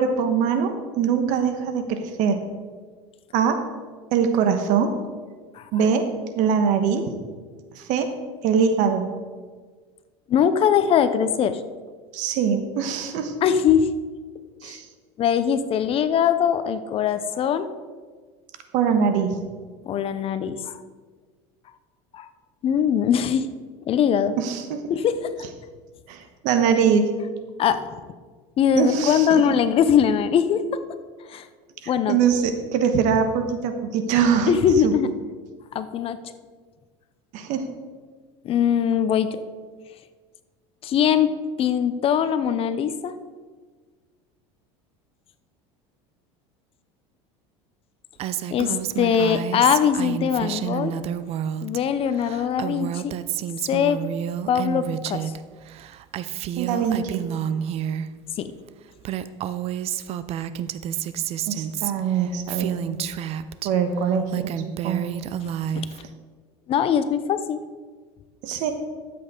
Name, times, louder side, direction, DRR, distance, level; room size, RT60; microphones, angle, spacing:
voice 1, 0.0-2.4 3.3-3.6 4.1-4.9 5.7-6.1 6.3-7.1 7.7-8.1 8.4-9.1 12.1-13.3 14.6-14.8 18.7-19.4 24.4-24.8 26.1-27.1 28.8-29.4 31.8-34.5 34.8-34.9 37.3-37.6 48.6-48.7 56.6-57.2 61.5-62.8 63.6-65.1 68.4-68.7, right 6 dB, 65° right, 7 dB, 1.3 m, -22 dB
voice 2, 10.3-11.6 13.4-13.9 14.6-14.8 15.2-17.7 19.9-20.7 22.1-22.3 22.6-23.5 23.8-24.4 24.9-25.2 27.6-27.8 28.6-30.8 31.3-31.5 31.9-32.2 34.5-35.1 35.7-36.2 38.4-39.4 40.8-43.1 48.5-51.0 51.6-53.1 53.7-54.0 54.5-55.2 58.4-58.5 66.7-67.6, left 8 dB, 40° left, 12 dB, 0.7 m, -21 dB
Female speech woman speaking, 48.2-51.8 52.1-55.4 55.7-58.1 58.7-58.8 59.0-63.7 64.1-66.0, right 10 dB, 45° right, 0.5 m, -29 dB
13.0 x 7.7 x 3.8 m, 1.5 s
supercardioid pair, 110°, 14 cm